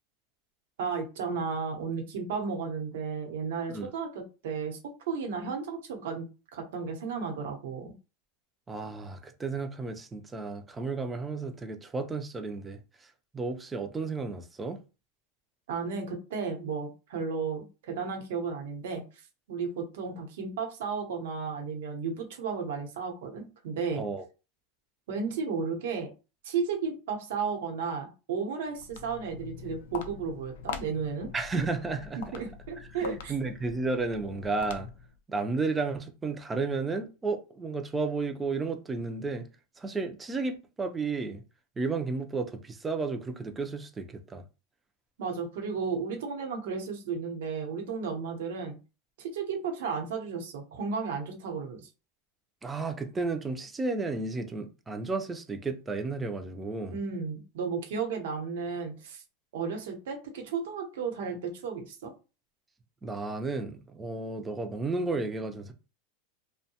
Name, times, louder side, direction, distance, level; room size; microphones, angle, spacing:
voice 1, 0.8-4.8 5.1-6.2 6.5-7.9 15.7-19.0 19.5-24.0 25.1-26.1 26.4-31.3 32.2-33.3 45.2-48.8 49.2-51.9 56.9-59.2 59.5-62.1, right 5 dB, 75° right, 0.8 m, -33 dB
voice 2, 8.7-12.8 13.3-14.8 24.0-24.2 31.3-32.2 33.0-34.9 35.3-39.5 39.8-41.4 41.8-44.4 52.6-57.0 63.0-65.7, right 3 dB, 10° right, 0.4 m, -32 dB
Walk footsteps, 28.6-35.2, left 6 dB, 75° left, 0.4 m, -43 dB
2.6 x 2.1 x 2.8 m
supercardioid pair, 155°, 0 cm